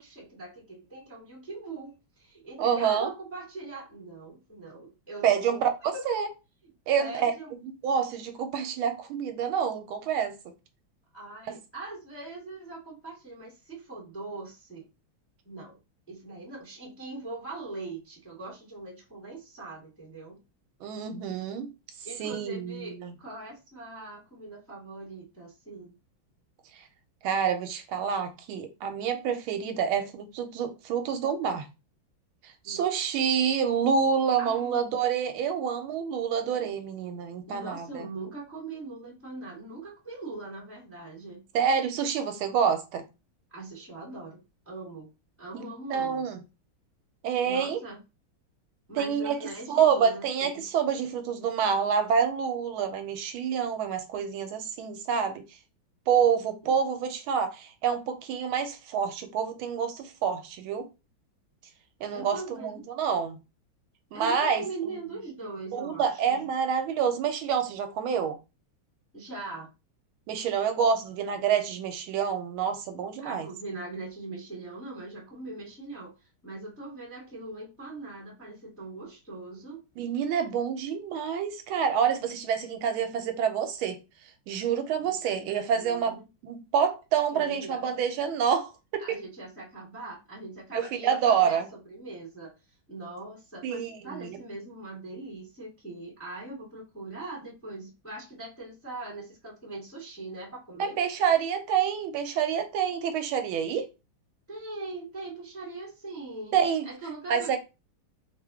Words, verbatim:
milkshake daqui que tem, que é o Milk Moo. E uhum. compartilhar. Não, não. Eu Pede um pra você. Eu, é, eu não gosto de compartilhar comida, não, confesso. Ai, Mas... Às vezes eu compartilho, mas se for doce, não. Isso daí não. E que envolva leite, que eu gosto de um leite condensado, entendeu? Uhum, Inclusive, sim. qual é a sua comida favorita, assim? Cara, eu vou te falar que a minha preferida é frutos do, frutos do mar. Sushi, lula, uma Ai, lula dorê. Eu amo lula dorê, menina, nossa, eu empanada. nunca comi lula empanada. Nunca comi lula, na verdade. Sério, sushi você gosta? Ah, sushi eu adoro. Amo. Amo, amo, amo. Então, é, hein? Nossa, mas tem yakisoba, imagina, tem assim. yakisoba de frutos do mar. Lá vai lula, vai mexilhão, vai mais coisinhas assim, sabe? Polvo, polvo, vou te falar, é um pouquinho mais forte. O polvo tem gosto forte, viu? Eu não Eu gosto também. muito, não. Eu nunca Mas comi nenhum dos dois, eu lula é acho. maravilhoso. Mexilhão, você já comeu? Já. Mexilhão eu gosto, do vinagrete de mexilhão. Nossa, bom Ah, com demais. vinagrete de mexilhão, não, mas já comi mexilhão. Mas eu tô vendo aquilo empanada, parece tão gostoso. Menina, é bom demais, cara. Olha, se você estivesse aqui em casa, eu ia fazer pra você. Juro pra você. Eu ia fazer uma, Hum, um potão pra gente, uma Menina, bandeja enorme. a gente ia se acabar, a gente ia Meu acabar. filho Ia fazer a adora. sobremesa. Nossa, pois parece Sim. mesmo uma delícia aqui. Ah, eu vou procurar depois. Eu acho que deve ter nessa, nesses cantos que vende sushi, né, pra É, comer. peixaria tem, peixaria tem. Tem peixaria aí? Tem, tem, puxaria sim. Tem. É que eu nunca. Mas é,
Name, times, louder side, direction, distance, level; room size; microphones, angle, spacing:
voice 1, 0.0-6.2 7.0-7.5 11.1-14.9 15.4-15.8 16.1-20.4 22.0-25.9 32.6-32.8 34.4-34.8 37.5-41.4 43.5-45.1 45.4-46.3 47.4-48.0 48.9-50.6 56.6-56.7 62.1-62.8 64.1-66.5 69.1-69.7 73.2-79.8 84.9-86.2 87.3-87.9 89.0-91.6 91.8-92.5 92.9-101.0 104.5-106.6 106.8-107.6, right 3 dB, 10° left, 0.8 m, -41 dB
voice 2, 2.6-3.1 5.2-6.3 6.9-7.3 7.6-10.3 11.5-11.6 20.8-21.7 22.2-23.1 26.7-26.8 27.2-31.7 32.4-38.1 41.5-43.0 45.5-46.4 47.2-47.8 48.9-55.4 56.1-60.9 62.0-63.4 64.1-64.6 65.7-68.4 70.3-73.5 80.0-84.0 84.5-89.2 90.7-91.7 93.6-94.4 100.8-103.9 106.5-106.9 107.3-107.6, right 7 dB, 80° right, 1.3 m, -27 dB
3.5 x 2.1 x 3.4 m
omnidirectional pair, 2.3 m